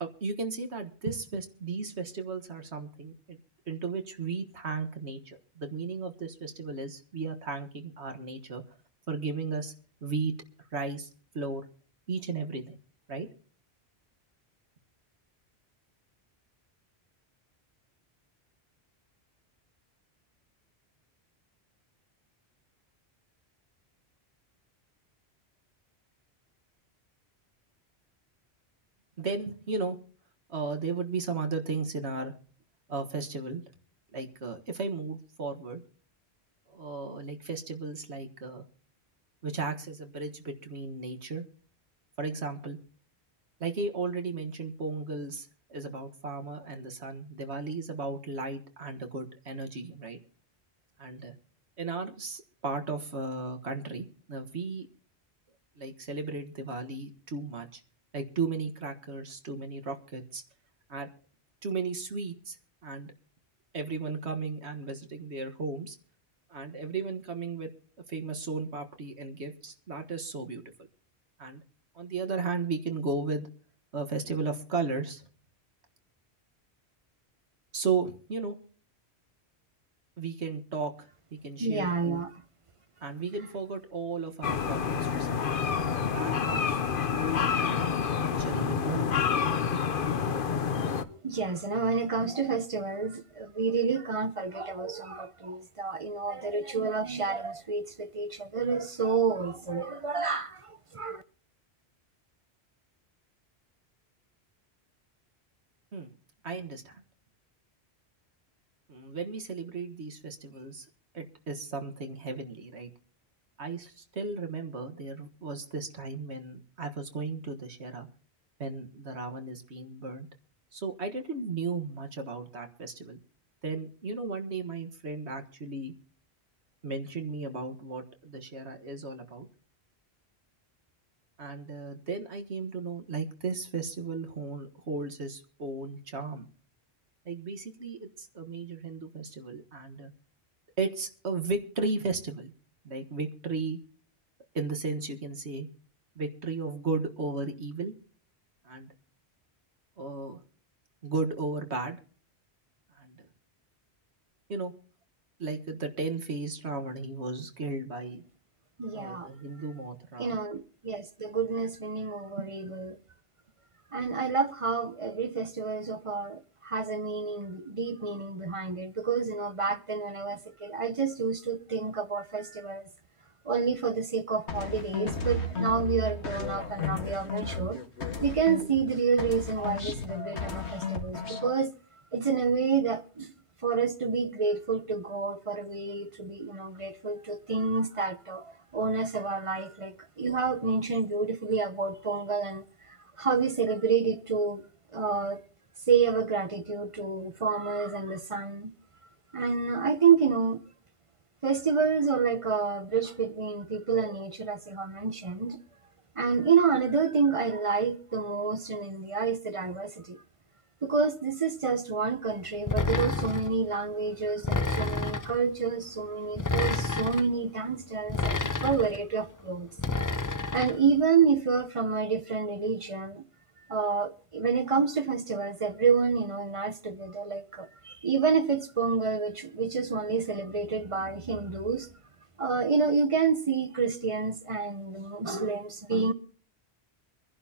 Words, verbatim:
uh, you can say that this fest- these festivals are something it, into which we thank nature. The meaning of this festival is we are thanking our nature for giving us wheat, rice, flour, each and everything, right? Then you know uh, there would be some other things in our uh, festival. Like uh, if I move forward, uh, like festivals like uh, which acts as a bridge between nature. For example, like I already mentioned, Pongals is about farmer and the sun. Diwali is about light and a good energy, right? And uh, in our s- part of uh, country, uh, we like celebrate Diwali too much, like too many crackers, too many rockets, and too many sweets, and everyone coming and visiting their homes, and everyone coming with a famous son papdi and gifts. That is so beautiful. And on the other hand, we can go with a festival of colors. So you know, we can talk, we can share Yeah, food, yeah. and we can forget all of our problems for some time. That is so actually important. Yes, you know, when it comes to festivals, we really can't forget our Sankaptis. The, you know, the ritual of sharing sweets with each other is so wholesome. Hmm, I understand. Mm, when we celebrate these festivals, it is something heavenly, right? I still remember there was this time when I was going to the Shera when the Ravan is being burnt. So I didn't knew much about that festival. Then you know one day my friend actually mentioned me about what the Shera is all about, and uh, then I came to know like this festival hol- holds its own charm. Like basically, it's a major Hindu festival, and uh, it's a victory festival. Like victory in the sense you can say victory of good over evil, and uh, good over bad, and you know like the ten faced Ravan, he was killed by uh, Yeah, the Hindu moth you Ram. know, yes, the goodness winning over evil. And I love how every festival so far has a meaning, deep meaning behind it. Because, you know, back then when I was a kid, I just used to think about festivals only for the sake of holidays. But now we are grown up and now we are mature. We can see the real reason why we celebrate our festivals. Because it's in a way that for us to be grateful to God, for a way to be, you know, grateful to things that uh, own us our life. Like you have mentioned beautifully about Pongal and how we celebrate it to uh, say our gratitude to farmers and the sun. And I think, you know, festivals are like a bridge between people and nature, as you have mentioned. And, you know, another thing I like the most in India is the diversity. Because this is just one country, but there are so many languages and so many cultures, so many foods, so many dance styles, and so variety of clothes. And even if you're from a different religion, uh, when it comes to festivals, everyone you know unites together. Like uh, even if it's Pongal, which which is only celebrated by Hindus, uh, you know you can see Christians and Muslims being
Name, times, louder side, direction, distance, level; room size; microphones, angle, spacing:
voice 1, 0.0-3.4 3.7-8.6 9.1-9.7 10.0-10.3 10.7-11.1 11.3-11.6 12.1-12.8 13.1-13.3 29.2-30.0 30.5-32.3 32.9-33.6 34.1-35.8 36.7-38.6 39.4-41.4 42.2-42.8 43.6-50.2 51.0-51.3 51.8-54.9 55.8-57.8 58.1-60.4 60.9-61.1 61.6-62.6 62.8-63.1 63.7-66.0 66.5-67.7 68.1-70.6 71.4-71.6 71.9-73.5 73.9-75.3 77.7-78.6 80.2-80.9 81.3-82.2 83.0-85.7 85.9-87.1 87.4-87.9 88.2-89.1 105.9-106.1 106.4-107.0 108.9-110.8 111.1-112.9 113.6-118.1 118.6-120.3 120.7-123.2 123.6-125.9 126.8-129.5 131.4-136.4 137.2-140.1 140.8-142.5 142.8-143.8 144.5-145.7 146.1-147.9 148.6-148.9 150.0-150.4 151.0-152.0 152.9-153.3 154.5-154.7 155.4-158.2 158.9-160.4 162.4-162.7, right 4 dB, 80° right, 1.8 m, -35 dB
voice 2, 81.6-82.3 87.1-87.3 87.6-87.8 91.1-101.2 158.8-159.3 160.2-163.0 163.9-172.8 173.4-177.8 178.2-181.7 182.1-183.3 183.6-192.6 193.2-194.6 194.9-195.4 195.9-198.7 199.3-200.6 201.4-205.6 206.2-210.2 210.8-219.7 220.5-223.2 223.7-231.9 232.4-236.1, right 5 dB, 30° right, 0.9 m, -28 dB
sound 1, 84.4-91.0, left 6 dB, 55° left, 1.0 m, -28 dB
sound 2, 174.5-178.9 179.2-181.5, left 3 dB, 85° left, 2.0 m, -34 dB
sound 3, 212.7-213.5 214.4-215.4 216.4-217.2 218.1-219.0 219.8-220.8, left 3 dB, 25° left, 0.5 m, -29 dB
24.5 x 11.0 x 2.8 m
omnidirectional pair, 1.1 m